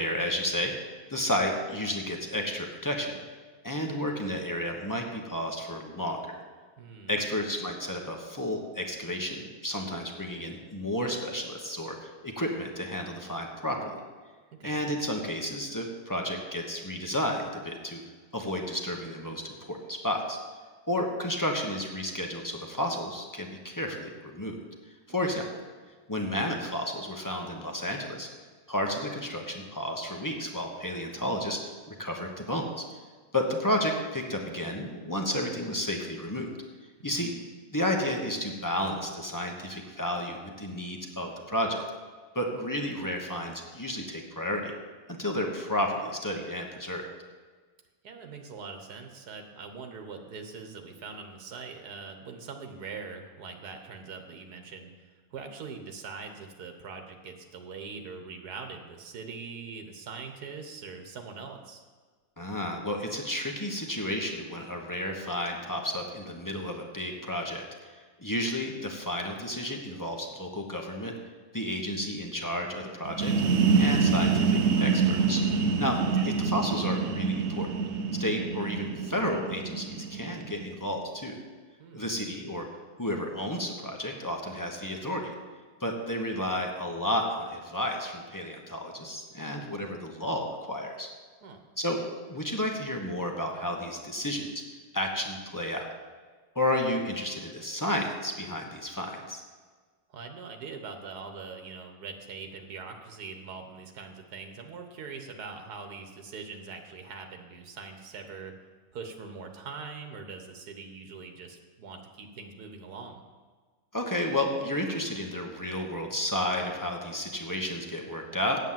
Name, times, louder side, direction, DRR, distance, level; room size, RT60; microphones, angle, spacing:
voice 1, 0.0-3.2 3.6-6.4 7.1-14.0 14.6-18.0 18.3-20.4 20.9-24.6 25.1-25.5 26.1-28.3 28.7-32.8 33.3-36.5 37.0-37.3 37.7-41.8 42.3-44.7 45.1-47.1 62.4-71.1 71.5-73.3 73.7-75.4 75.8-76.0 76.2-77.8 78.2-81.4 81.9-82.7 83.0-85.3 85.8-91.1 91.8-92.0 92.3-94.5 94.9-95.9 96.5-99.4 113.9-118.6, left 1 dB, 15° left, 1 dB, 1.0 m, -32 dB
voice 2, 6.8-7.2 14.6-14.8 25.1-25.3 37.0-37.4 48.0-61.8 76.0-76.3 81.8-82.1 91.4-91.6 100.1-108.5 108.9-113.2, right 5 dB, 85° right, 5 dB, 1.6 m, -42 dB
sound 1, 73.0-80.7, right 5 dB, 55° right, 0.9 m, -26 dB
8.3 x 8.3 x 7.4 m, 1.4 s
omnidirectional pair, 1.6 m